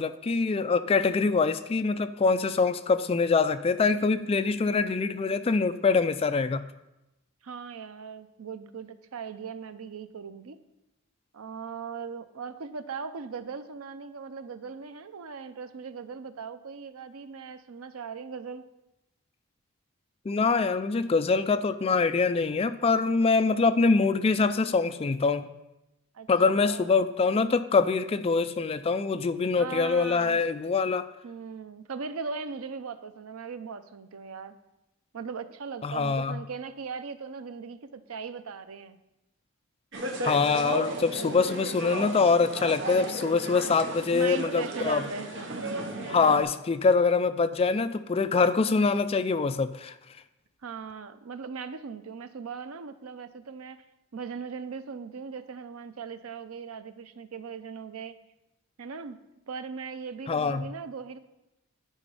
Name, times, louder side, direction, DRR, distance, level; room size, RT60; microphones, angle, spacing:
voice 1, 0.0-6.6 20.3-25.5 26.3-31.1 35.8-36.4 40.2-45.1 46.1-49.9 60.3-60.6, left 4 dB, 25° left, 11 dB, 0.3 m, -24 dB
voice 2, 7.4-10.6 11.3-18.6 26.1-26.3 26.5-26.9 29.6-30.4 31.2-34.6 35.1-39.0 44.1-45.3 45.7-45.8 50.6-53.8 54.1-58.2 58.8-59.2 59.5-61.2, right 5 dB, 85° right, 11 dB, 0.6 m, -39 dB
Columbia Road Flower Market, 39.9-46.4, right 2 dB, 60° right, 1.1 m, -35 dB
9.9 x 5.1 x 5.4 m, 0.94 s
head